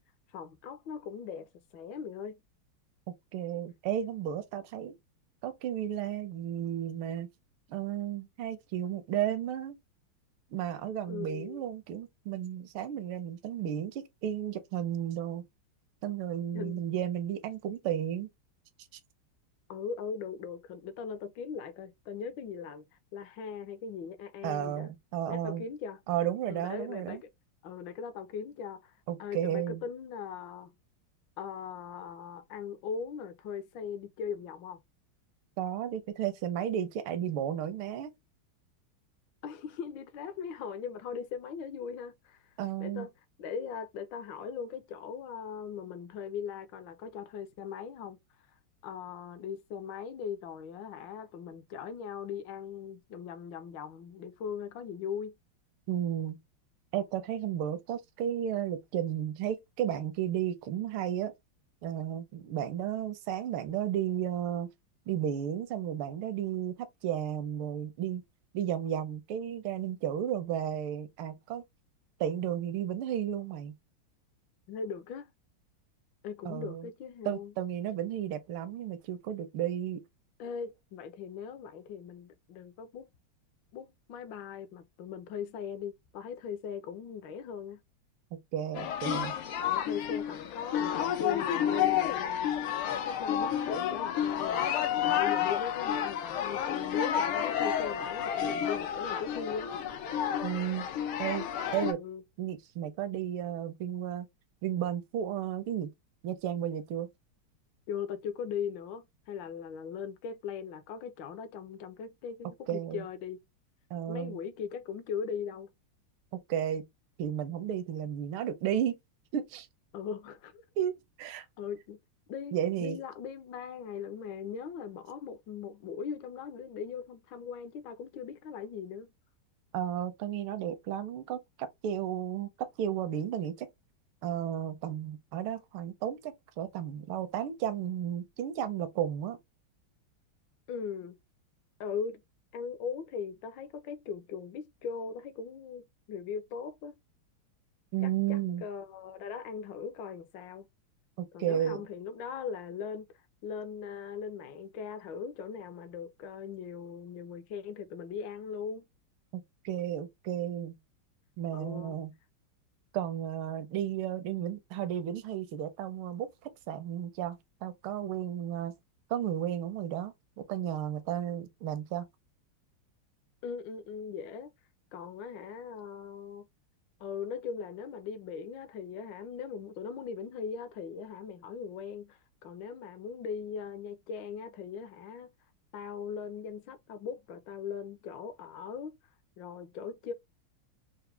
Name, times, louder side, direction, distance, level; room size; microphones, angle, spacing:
voice 1, 0.3-2.4 11.1-11.6 16.5-16.8 19.7-22.8 23.1-24.9 25.3-26.0 26.5-27.3 27.6-30.7 31.4-34.8 39.4-42.4 42.8-43.1 43.4-48.2 48.8-55.3 74.7-75.3 76.2-77.5 80.4-83.1 83.7-87.8 89.6-92.5 93.1-99.7 101.9-102.2 107.9-113.4 114.1-115.7 119.9-120.6 121.6-122.0 122.3-129.1 140.7-141.2 141.8-142.2 142.5-147.0 148.0-150.7 151.3-153.1 153.4-158.9 161.5-162.0 173.4-174.5 174.9-176.5 177.0-185.3 185.7-189.0 189.4-190.1, left 6 dB, 70° left, 1.2 m, -39 dB
voice 2, 3.3-4.9 5.4-7.3 7.7-9.8 10.5-15.4 16.0-18.3 18.9-19.0 24.4-25.6 26.1-27.2 29.1-29.8 35.6-38.1 42.6-43.1 55.9-56.4 56.9-61.3 61.8-64.7 65.1-66.7 67.0-68.2 68.5-71.6 72.2-73.7 76.4-76.9 77.2-80.0 88.3-89.3 100.4-100.9 101.2-101.5 101.7-102.0 102.4-104.3 104.6-105.9 106.2-107.1 112.7-113.0 113.9-114.4 116.5-116.8 117.2-119.0 119.3-119.7 120.8-121.5 122.5-123.0 129.7-133.7 134.2-139.4 147.9-148.6 151.2-151.8 159.3-160.7 161.4-162.1 162.9-168.7 169.1-172.1, right 10 dB, 80° right, 1.6 m, -33 dB
sound 1, 88.7-101.9, left 9 dB, 90° left, 1.7 m, -30 dB
4.6 x 2.1 x 3.2 m
omnidirectional pair, 2.3 m